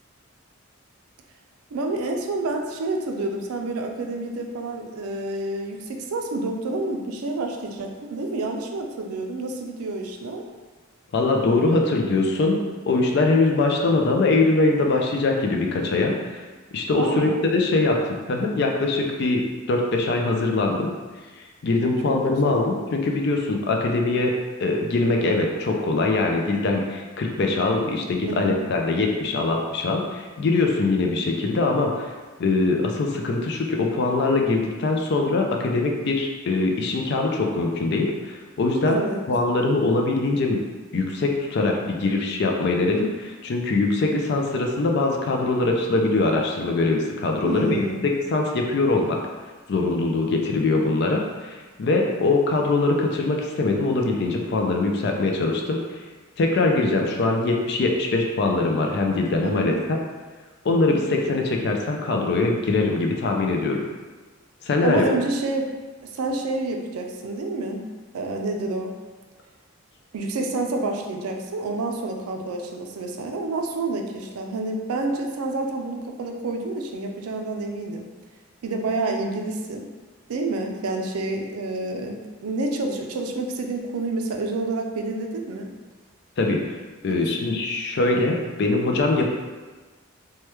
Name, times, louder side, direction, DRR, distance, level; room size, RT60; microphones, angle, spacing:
voice 1, 1.7-10.4 16.9-17.4 22.0-22.2 22.4-22.7 28.2-28.5 38.8-39.2 47.4-48.1 59.4-59.9 64.8-65.7 66.0-67.9 68.1-69.0 70.1-78.1 78.6-79.9 80.3-85.7 87.1-87.3, right 2 dB, 90° right, 3 dB, 0.4 m, -28 dB
voice 2, 11.1-12.6 12.9-16.4 16.7-18.0 18.3-19.4 19.7-20.9 21.6-24.3 24.6-32.1 32.4-39.0 39.3-40.6 40.9-47.8 48.3-49.2 49.7-56.0 56.4-60.0 60.6-63.8 64.6-65.1 86.4-86.6 87.0-89.3, left 3 dB, 50° left, 1 dB, 0.4 m, -22 dB
3.2 x 2.2 x 3.0 m, 1.3 s
head